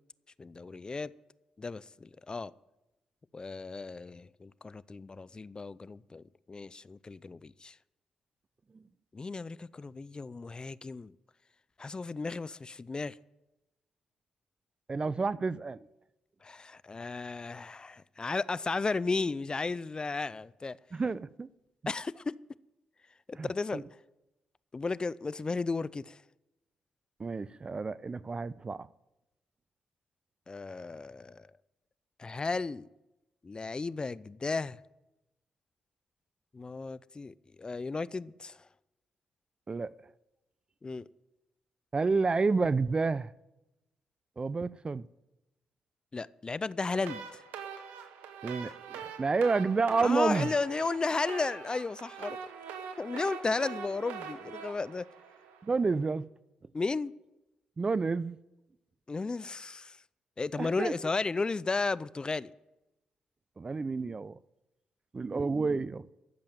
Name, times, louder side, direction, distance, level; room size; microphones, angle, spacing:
voice 1, 0.4-1.1 1.6-2.5 3.3-7.8 9.1-11.1 11.8-13.2 16.4-20.8 21.9-22.4 23.3-23.8 24.7-26.2 30.5-31.5 32.2-32.9 33.4-34.8 36.5-38.7 40.8-41.1 46.1-47.4 50.0-52.4 53.0-55.1 56.7-57.1 59.1-60.0 60.4-62.5, left 3 dB, 35° left, 0.5 m, -34 dB
voice 2, 14.9-15.9 20.9-21.5 23.4-23.5 23.7-23.8 27.2-28.9 39.7-39.9 41.9-43.3 44.4-45.0 48.4-50.5 55.6-56.2 57.8-58.4 60.6-60.9 63.6-64.4 65.1-66.1, right 4 dB, 35° right, 0.5 m, -29 dB
sound 1, 46.8-55.9, right 7 dB, 85° right, 1.1 m, -43 dB
13.5 x 7.6 x 8.9 m
hypercardioid pair, 45°, 3 cm